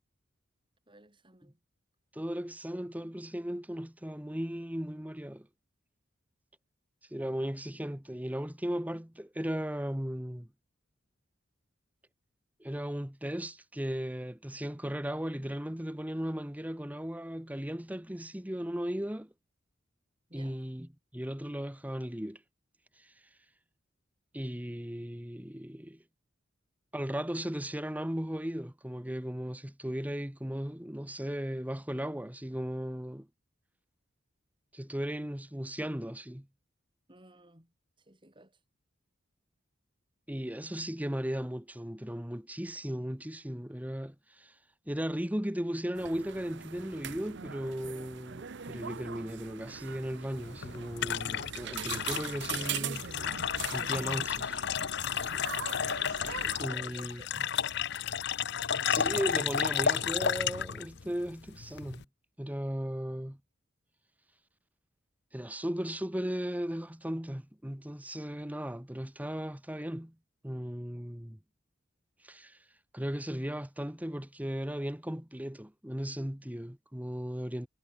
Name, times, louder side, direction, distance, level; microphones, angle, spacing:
voice 1, 0.9-1.6 20.3-20.6 37.1-37.7 38.0-38.6 56.7-57.7, right 1 dB, 25° right, 4.1 m, -56 dB
voice 2, 2.1-5.5 7.1-10.5 12.6-19.3 20.3-22.4 23.0-23.1 24.3-26.0 26.9-33.3 34.7-36.5 40.3-44.5 44.9-53.4 53.7-54.6 56.6-57.2 58.7-62.0 62.4-63.4 65.3-70.1 70.4-71.4 72.2-72.6 72.9-77.7, equal, 10° right, 1.1 m, -36 dB
sound 1, 45.9-56.6, right 8 dB, 60° right, 0.7 m, -41 dB
sound 2, 50.3-62.0, left 8 dB, 55° left, 0.7 m, -32 dB
head